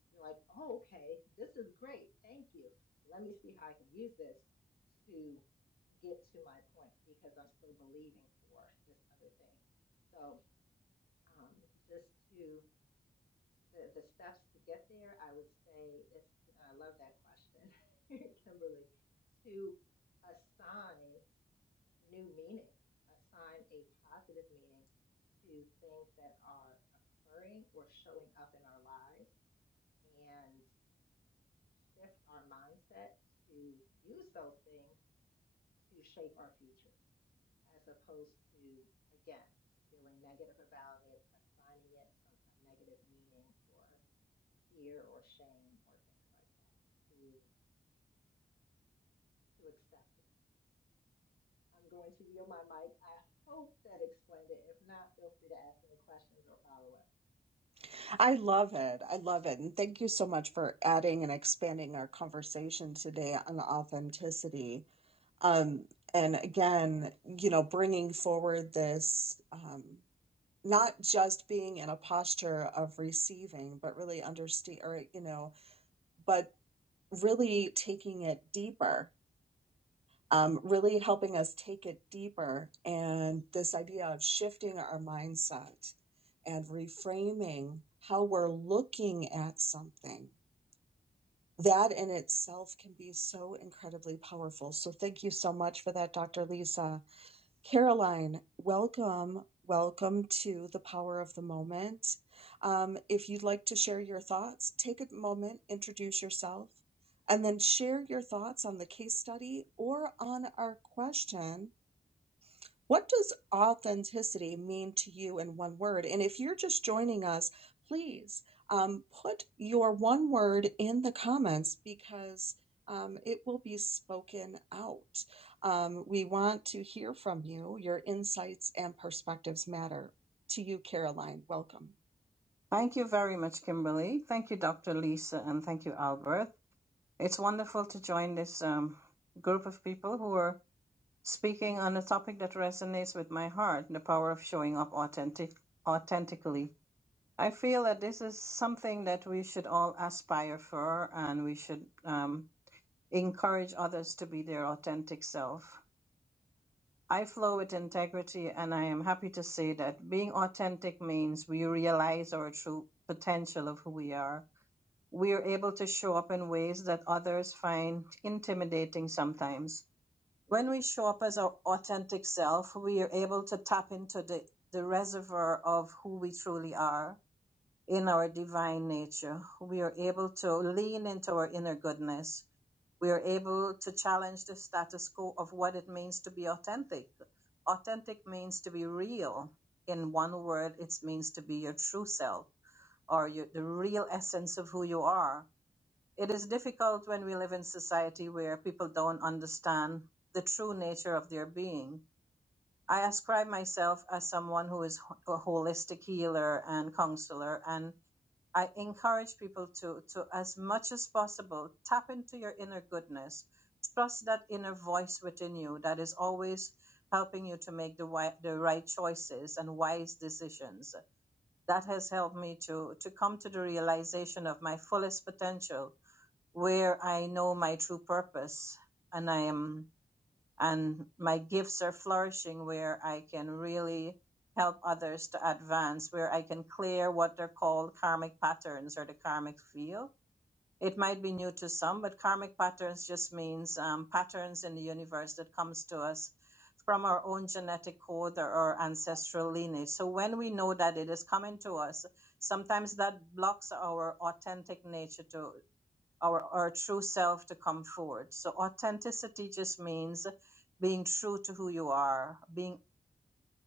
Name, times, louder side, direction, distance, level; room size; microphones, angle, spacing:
voice 1, 0.1-2.7 3.0-4.4 5.1-5.4 6.0-9.6 10.1-10.4 11.3-12.6 13.7-18.9 19.4-19.8 20.2-21.2 22.0-22.7 23.1-24.9 25.4-26.8 27.2-29.3 30.0-30.6 32.0-33.1 33.5-34.9 35.9-36.9 37.7-39.5 39.9-41.2 41.6-44.0 44.7-46.0 46.3-46.4 47.1-47.5 49.6-50.0 51.7-57.0, left 4 dB, 80° left, 2.1 m, -54 dB
voice 2, 57.8-64.8 65.4-65.9 66.1-70.0 70.6-75.5 76.3-76.5 77.1-79.1 80.3-85.9 86.5-90.3 91.6-97.4 97.6-106.7 107.3-111.7 112.9-118.4 118.7-122.5 122.9-130.1 130.5-131.9, right 4 dB, 40° right, 0.6 m, -34 dB
voice 3, 132.7-136.5 137.2-139.0 139.4-140.5 141.2-145.5 145.8-146.7 147.4-152.4 153.1-155.8 157.1-162.8 163.1-164.4 165.1-169.8 170.5-174.4 174.7-177.2 177.9-182.4 183.0-187.0 187.7-189.5 189.9-192.4 192.8-195.4 196.2-200.0 200.3-202.0 202.9-207.9 208.5-213.4 214.0-216.7 217.1-221.0 221.7-225.9 226.5-228.8 229.1-229.8 230.6-234.1 234.6-240.1 240.8-246.3 246.6-252.1 252.4-255.6 256.2-260.3 260.8-262.8, right 1 dB, 15° right, 1.2 m, -35 dB
8.2 x 4.4 x 3.9 m
wide cardioid pair, 75°, 16 cm